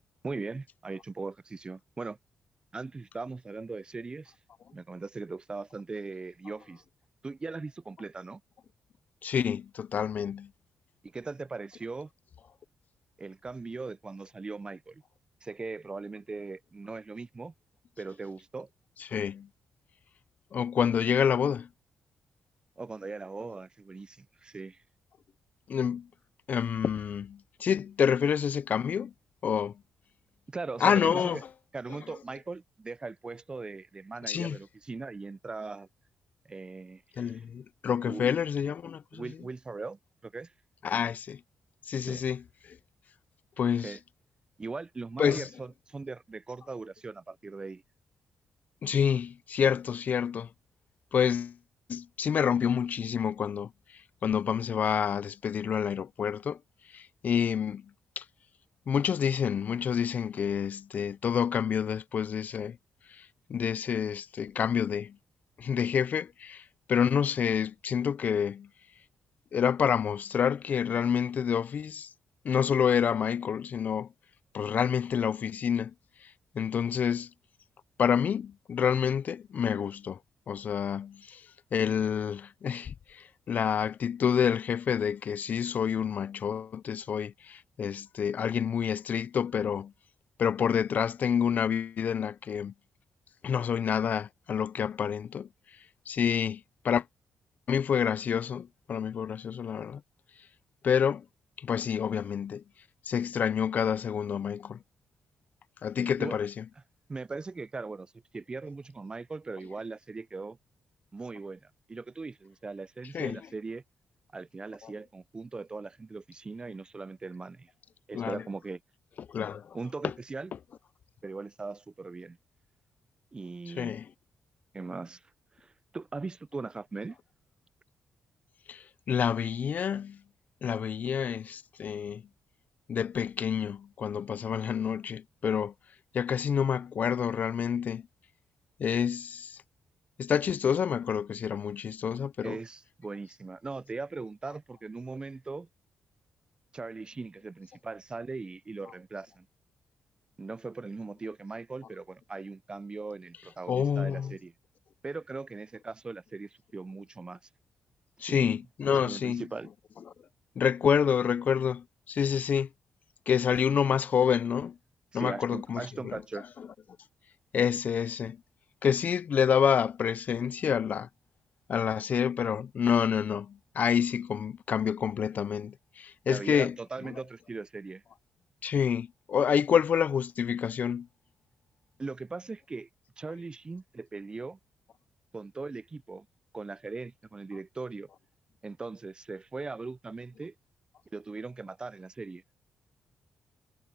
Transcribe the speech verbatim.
Muy bien, había hecho un poco de ejercicio. Bueno, antes estábamos hablando de series, me comentaste que te gustaba bastante The Office. Tú ya la has visto completa, ¿no? Sí, totalmente. ¿Y qué tal te pareció el cambio de cuando salió Michael? Sé que probablemente no es lo mismo, pero ¿te gustó? Sí. O cuando llega la boda. O cuando ya la boda, es buenísimo, sí. Em, em, ¿sí te refieres a ese cambio? O... Claro, o sea, Ah, lo que pasa es que, no. claro, en un momento Michael deja el puesto de, de manager de Sí. la oficina y entra eh, El Wi- Rockefeller se llama una cosa Will, así. Will Ferrell, creo que es. Ah, ese. Sí, Sí. sí, sí. Que Pues, igual los managers pues, son, son de, de corta duración a partir de ahí. sí, cierto, cierto. Pues sí me rompió muchísimo cuando, cuando Pam se va a despedirlo al aeropuerto. Y muchos dicen, muchos dicen que este todo cambió después de ese, de ese este cambio de, de jefe, pero no sé, siento que era para mostrar que realmente The Office no solo era Michael, sino pues realmente la oficina. Entonces, para mí, realmente me gustó. O sea, el, la actitud del jefe de que sí soy un machote, soy este alguien muy estricto, pero, pero por detrás tengo una vida en la que no soy nada a lo que aparento. Sí, para mí fue gracioso, para mí fue gracioso, la verdad. Pero, pues sí, obviamente, se extrañó cada segundo a Michael. ¿A ti qué te Igual, pareció? me parece que, claro, bueno, se, se pierde mucho con Michael, pero igual la serie quedó muy buena. Y lo que tú dices, o sea, la esencia de Sí, la serie al final la hacía el conjunto de toda la gente de la oficina y no solamente el manager. Eso era claro, como que claro. un toque especial, pero igual estaba súper bien. Y, Sí. ¿qué más? ¿Tú has visto Two and a Half Men? La veía, la veía, este, de pequeño, cuando pasaba la noche, pero ya casi no me acuerdo realmente. Es, está chistosa, me acuerdo que sí era muy chistosa, pero Es buenísima. No, te iba a preguntar porque en un momento Charlie Sheen, que es el principal, sale y, y lo reemplazan. No fue por el mismo motivo que Michael, pero bueno, hay un cambio en el protagonista de la oh, serie. Pero creo que en ese caso la serie sufrió mucho más sí, sin, no, sin el sí, principal. recuerdo, recuerdo, sí, sí, sí, que salió uno más joven, ¿no? No Sí, me acuerdo Ashton, cómo se Ashton llama. Kutcher. Ese, ese, que sí le daba presencia a la, a la serie, pero no, no, no, ahí sí com- cambió completamente. Es Claro, y era que, totalmente otro estilo de serie. sí, o- ahí cuál fue la justificación. Lo que pasa es que Charlie Sheen se peleó con todo el equipo, con la gerencia, con el directorio. Entonces se fue abruptamente y lo tuvieron que matar en la serie.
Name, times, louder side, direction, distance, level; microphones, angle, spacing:
voice 1, 0.2-2.2 2.7-4.3 4.7-6.8 7.2-8.4 11.0-12.1 13.2-15.0 15.4-17.5 18.0-18.7 22.8-24.8 30.5-31.4 31.7-35.9 36.5-37.4 38.0-38.3 39.1-40.5 42.1-42.2 43.8-44.0 44.6-47.8 106.0-106.4 107.1-110.6 111.1-113.8 114.3-117.7 118.1-118.8 119.7-120.5 121.2-122.4 123.3-123.9 124.7-125.2 125.6-127.2 142.4-145.7 146.7-149.5 150.4-154.5 155.0-157.4 158.2-158.6 159.0-159.7 165.1-166.4 176.3-178.0 182.0-182.9 183.2-184.6 185.3-186.3 186.5-188.1 188.6-190.5 191.1-192.4, right 3 dB, 30° right, 0.5 m, -39 dB
voice 2, 9.2-10.5 19.1-19.5 20.5-21.7 25.7-26.1 26.5-29.1 29.4-29.7 30.8-31.4 34.3-34.6 37.2-39.2 40.8-41.4 41.9-42.4 42.7-42.8 43.6-44.0 45.2-45.5 48.8-50.5 51.1-51.6 51.9-53.7 54.2-56.6 56.9-57.8 58.2-58.3 58.9-62.8 63.1-65.2 65.6-66.6 66.9-68.7 69.5-72.1 72.4-74.1 74.5-75.9 76.2-76.3 76.6-77.3 78.0-80.2 80.5-81.4 81.7-89.9 90.4-92.7 93.4-95.5 96.1-97.0 97.7-100.0 100.8-101.2 101.6-102.6 103.1-104.8 105.8-106.6 113.1-113.4 114.8-114.9 118.1-118.4 119.3-119.8 120.0-120.1 123.8-124.1 128.7-130.2 130.6-132.2 132.9-135.7 136.1-138.0 138.8-139.6 140.2-142.6 153.7-154.3 158.2-159.5 160.6-162.7 163.3-164.8 165.1-166.2 167.5-168.4 168.8-171.1 171.7-176.8 178.6-181.1, left 7 dB, 60° left, 0.5 m, -28 dB
cardioid pair, 70°, 3 cm